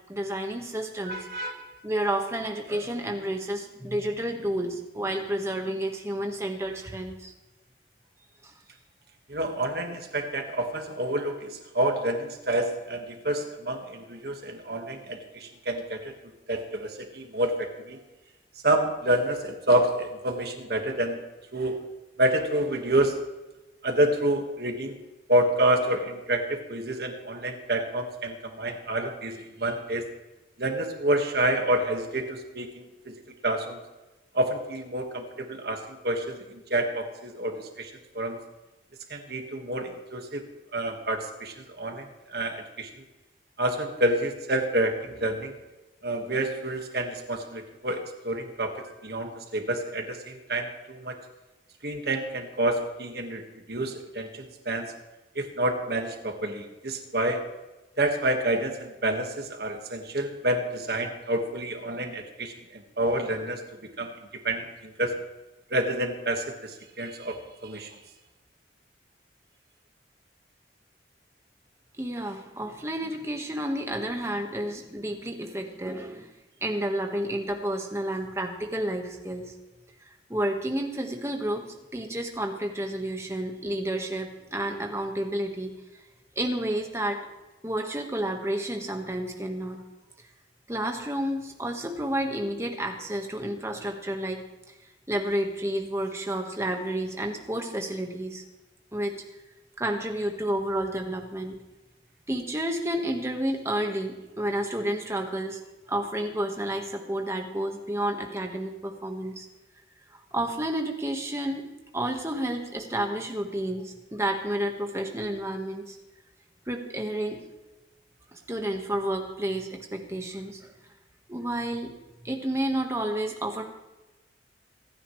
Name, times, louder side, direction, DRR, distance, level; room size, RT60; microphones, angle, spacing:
voice 1, 0.1-1.3 1.8-7.3 8.4-8.5 72.0-76.3 76.6-79.5 80.3-81.6 81.9-85.7 86.3-87.2 87.6-89.8 90.7-94.4 95.1-98.4 98.9-99.1 99.8-101.6 102.3-105.6 105.9-109.5 110.1-111.7 111.9-116.0 116.7-117.4 118.3-120.7 121.3-121.9 122.2-123.6, right 1 dB, 15° right, 3 dB, 1.5 m, -30 dB
voice 2, 1.1-1.6 9.3-16.1 16.5-18.0 18.6-21.2 21.5-21.8 22.2-23.1 23.8-25.0 25.3-30.0 30.6-33.8 34.3-37.9 38.1-38.4 39.1-40.4 40.7-42.9 43.6-45.5 46.0-48.8 49.0-51.1 51.8-53.4 53.7-54.9 55.3-57.4 58.0-63.6 64.0-64.1 64.4-65.1 65.7-67.9, right 1 dB, 60° right, 4 dB, 1.7 m, -28 dB
26.0 x 9.9 x 3.2 m, 1.1 s
head